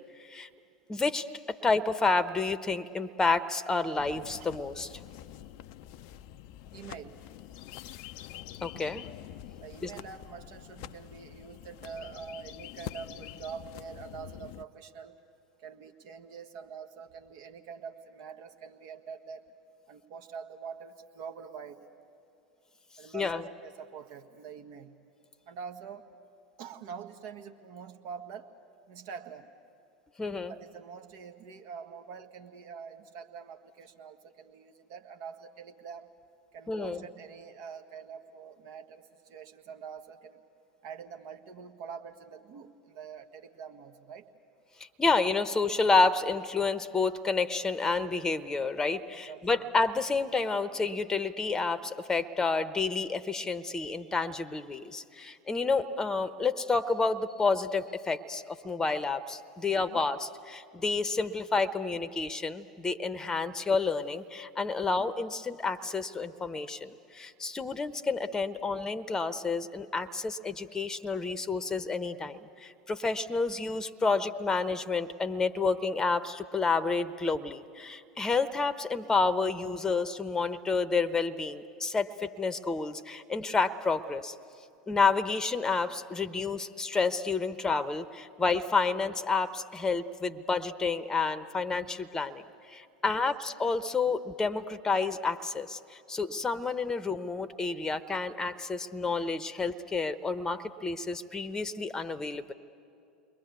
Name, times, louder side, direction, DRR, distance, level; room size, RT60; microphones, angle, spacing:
voice 1, 0.2-0.5 0.9-5.0 8.6-9.0 9.8-9.9 23.1-23.4 30.2-30.5 36.7-37.1 45.0-84.3 84.9-92.4 92.7-102.5, left 4 dB, 15° left, 14 dB, 1.0 m, -30 dB
sound 1, 4.0-14.6, left 12 dB, 50° left, 0.5 m, -46 dB
voice 2, 6.7-7.2 9.6-15.2 15.6-19.5 19.9-21.9 23.0-25.0 25.5-26.0 26.6-28.5 28.9-29.5 30.5-36.1 36.5-40.4 40.8-44.3 49.0-49.7 59.7-60.1 64.7-65.1 93.1-93.3, right 6 dB, 55° right, 5 dB, 1.6 m, -45 dB
29.5 x 22.0 x 8.3 m, 2.7 s
figure-of-eight pair, 80°, 4 cm